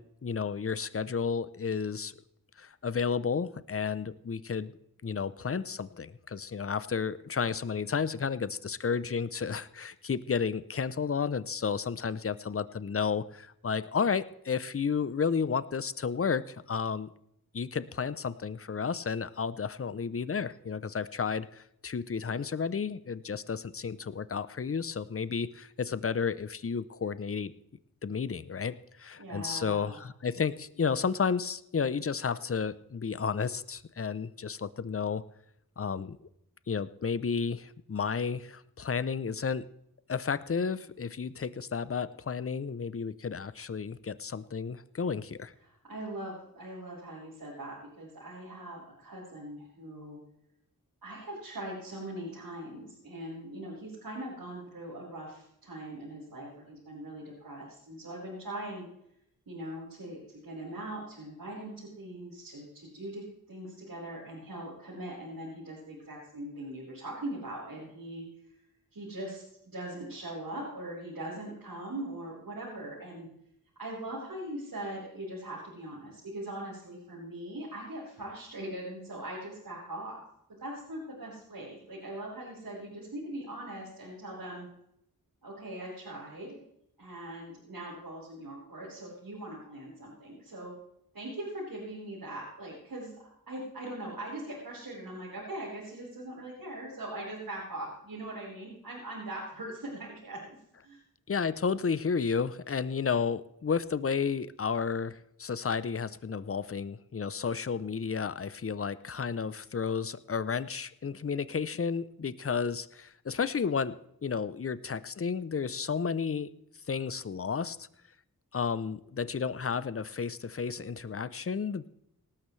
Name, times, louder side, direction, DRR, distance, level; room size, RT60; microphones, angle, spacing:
voice 1, 0.0-2.1 2.6-4.7 5.0-17.1 17.5-27.5 28.0-35.2 35.8-36.2 36.7-39.7 40.1-45.5 101.3-116.5 116.9-117.9 118.5-121.9, left 6 dB, 40° left, 16 dB, 0.7 m, -32 dB
voice 2, 29.2-30.0 45.6-50.2 51.0-58.9 59.5-68.3 68.9-73.3 73.8-80.2 80.6-84.7 85.4-86.6 87.0-90.7 91.1-100.6 100.8-101.0, right 1 dB, 80° right, -7 dB, 4.6 m, -41 dB
18.5 x 12.0 x 3.3 m, 0.77 s
cardioid pair, 50°, 36 cm